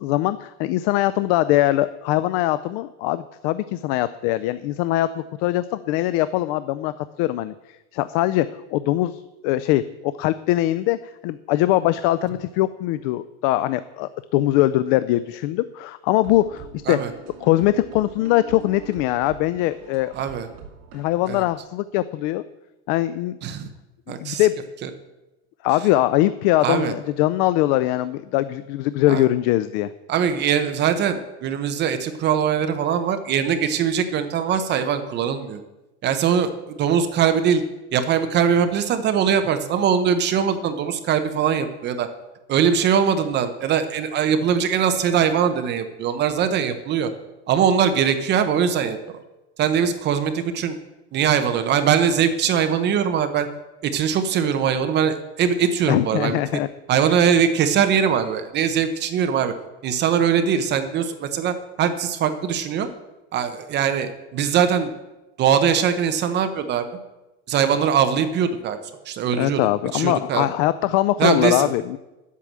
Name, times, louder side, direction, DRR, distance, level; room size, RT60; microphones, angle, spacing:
voice 1, 0.0-11.0 11.2-17.0 17.4-20.1 20.9-22.4 22.9-23.4 24.1-24.6 25.6-29.9 55.9-56.7 69.3-72.0, left 15 dB, 50° left, 14 dB, 0.4 m, -22 dB
sound 1, 16.2-21.6, right 6 dB, 75° right, 2.5 m, -43 dB
voice 2, 20.2-20.5 21.3-21.4 23.4-23.6 24.1-24.4 24.8-24.9 26.6-26.9 29.1-29.2 30.1-35.6 36.0-37.6 37.9-42.1 42.5-47.1 47.5-49.0 49.6-50.8 51.1-53.5 53.8-56.4 56.9-59.5 59.8-62.9 63.3-64.9 65.4-66.9 67.5-68.8 69.1-69.6 69.9-70.5 71.2-71.7, right 8 dB, 30° right, 9 dB, 0.9 m, -21 dB
10.5 x 8.4 x 7.4 m, 1.0 s
cardioid pair, 165°, 34 cm